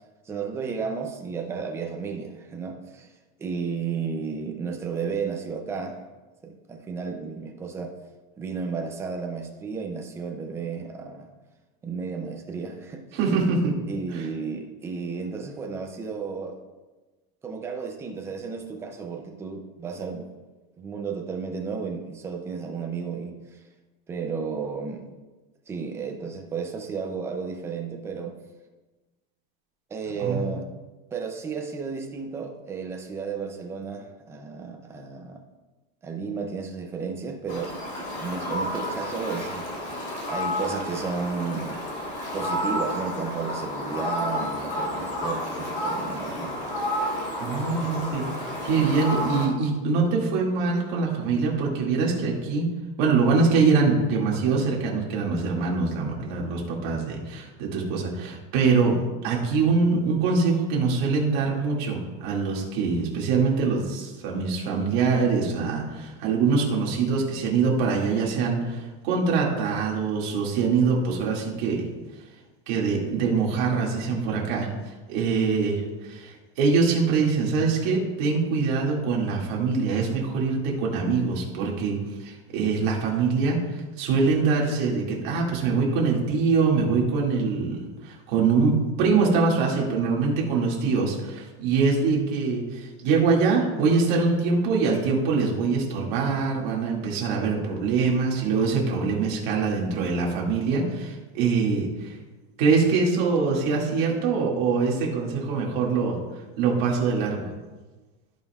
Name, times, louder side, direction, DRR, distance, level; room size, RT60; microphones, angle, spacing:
voice 1, 0.3-3.1 3.4-6.0 6.4-8.0 8.4-11.3 11.8-13.3 13.9-16.6 17.4-20.3 20.8-23.6 24.1-25.0 25.7-28.4 29.9-30.7 31.1-35.4 36.0-39.9 40.3-41.8 42.3-46.6, right 5 dB, 10° right, 4 dB, 0.3 m, -33 dB
voice 2, 13.1-13.7 14.1-14.3 30.2-30.4 47.4-52.7 53.0-59.0 59.2-71.9 72.7-102.2 102.6-106.2 106.6-107.5, right 4 dB, 55° right, -2 dB, 2.1 m, -24 dB
Fowl, 37.5-49.5, equal, 25° left, 1.4 m, -31 dB
15.0 x 5.4 x 2.3 m, 1.2 s
supercardioid pair, 175°, 29 cm